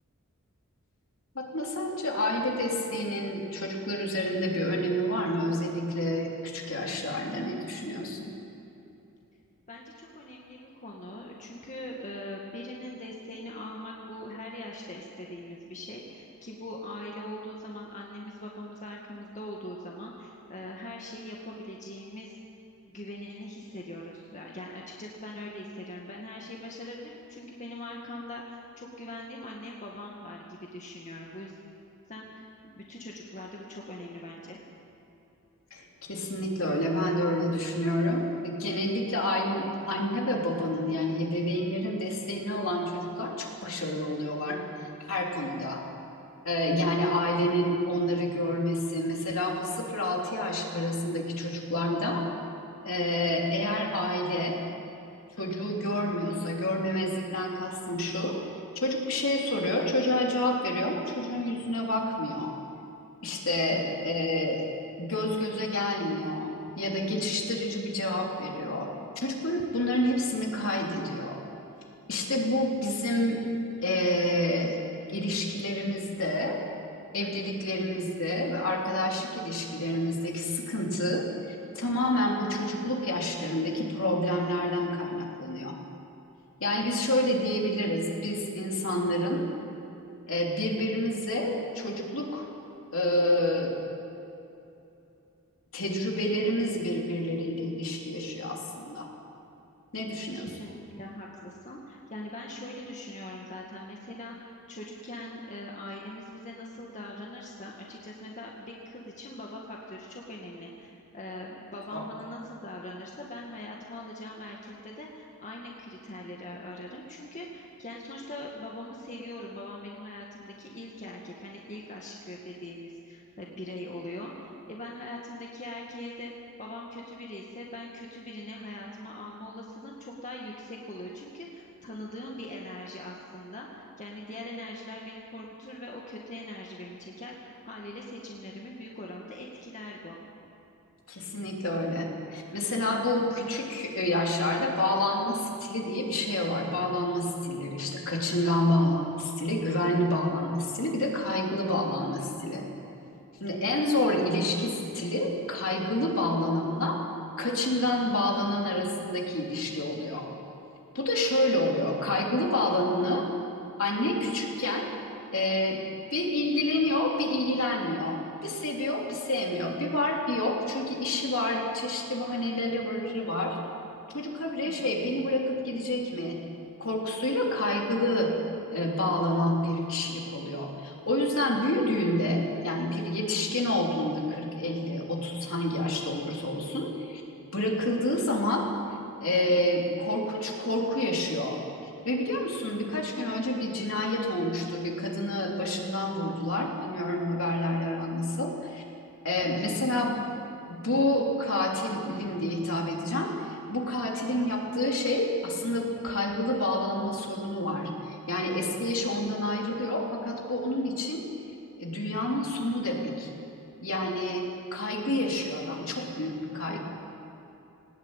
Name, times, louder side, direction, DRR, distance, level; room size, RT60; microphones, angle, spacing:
voice 1, 1.4-8.3 35.7-45.8 46.5-52.2 52.8-54.6 55.4-58.4 58.8-62.5 63.2-64.7 65.0-68.9 69.2-71.4 72.1-73.4 73.8-74.8 75.1-76.6 77.1-85.8 86.6-89.4 90.3-92.5 92.9-93.7 95.7-99.1 99.9-100.5 111.9-112.1 141.1-152.7 153.4-157.0 157.4-160.3 161.0-163.2 163.8-164.9 165.3-165.8 166.1-173.6 174.1-176.4 176.8-178.3 178.7-187.2 187.5-188.7 189.2-198.8 199.2-200.2 200.7-211.2 211.8-213.3 213.8-216.8, left 1 dB, 65° left, -1 dB, 3.5 m, -29 dB
voice 2, 9.7-22.3 22.9-31.6 32.1-32.5 32.8-34.6 63.7-64.1 100.3-126.3 126.6-140.2 174.6-174.9 199.4-200.2 216.7-216.8, left 1 dB, 35° left, -2 dB, 2.0 m, -42 dB
19.5 x 18.5 x 9.0 m, 2.8 s
head